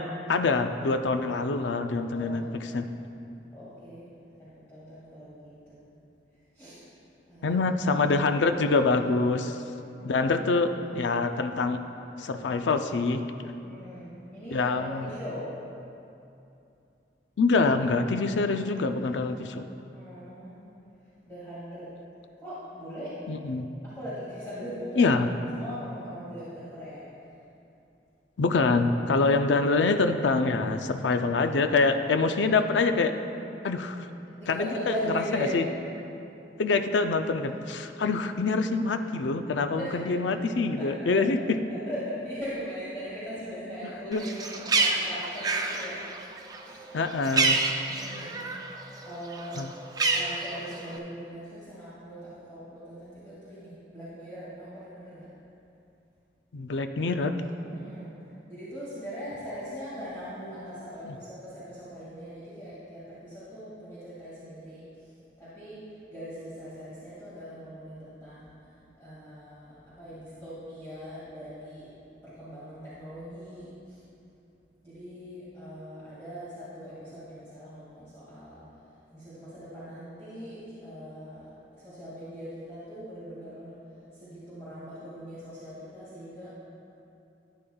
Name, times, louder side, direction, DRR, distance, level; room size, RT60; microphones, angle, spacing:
voice 1, 0.3-2.9 7.4-9.6 10.0-11.8 12.2-13.3 14.5-15.1 17.4-19.7 23.3-23.7 25.0-25.3 28.4-33.2 33.6-34.1 34.5-35.6 36.6-41.6 44.1-44.2 46.9-47.6 49.6-49.7 56.5-57.3 61.0-61.1, left 3 dB, 80° left, 8 dB, 0.5 m, -25 dB
voice 2, 2.1-2.7 3.5-4.1 4.4-5.8 6.5-6.8 7.3-7.6 10.0-10.5 13.6-15.5 19.9-20.6 21.3-21.9 22.4-23.2 23.8-25.1 25.6-27.1 34.4-35.6 39.7-40.1 40.8-41.3 41.7-46.0 46.3-46.8 47.9-48.4 49.0-49.6 50.1-55.3 57.6-58.1 58.5-65.1 65.4-65.8 66.1-68.5 69.0-71.9 72.2-74.0 74.8-78.6 79.1-83.7 84.1-86.5, equal, 15° left, -12 dB, 2.1 m, -40 dB
Bird, 44.1-48.7 49.0-51.0, right 3 dB, 20° right, 0.4 m, -28 dB
12.0 x 9.3 x 2.3 m, 2.7 s
head